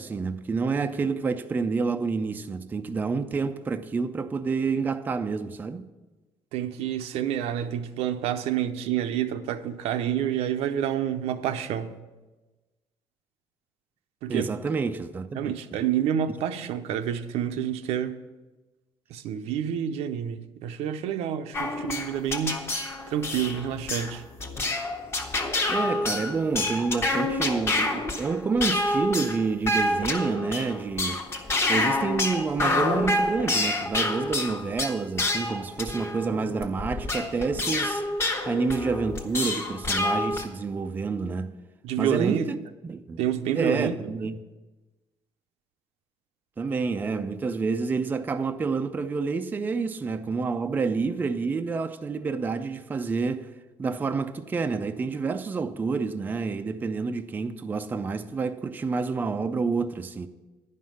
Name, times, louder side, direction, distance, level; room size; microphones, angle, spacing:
voice 1, 0.0-5.9 14.3-15.6 25.7-31.2 31.7-38.0 38.5-41.5 42.0-43.2 43.6-44.4 46.6-53.5 53.8-60.3, right 4 dB, 15° right, 0.4 m, -28 dB
voice 2, 6.5-12.0 14.2-14.5 15.3-18.2 19.1-22.6 23.1-24.2 41.8-42.5 43.2-44.0, right 9 dB, 90° right, 0.7 m, -28 dB
sound 1, 21.5-40.5, left 2 dB, 25° left, 1.1 m, -28 dB
11.0 x 5.5 x 7.6 m
cardioid pair, 160°, 10 cm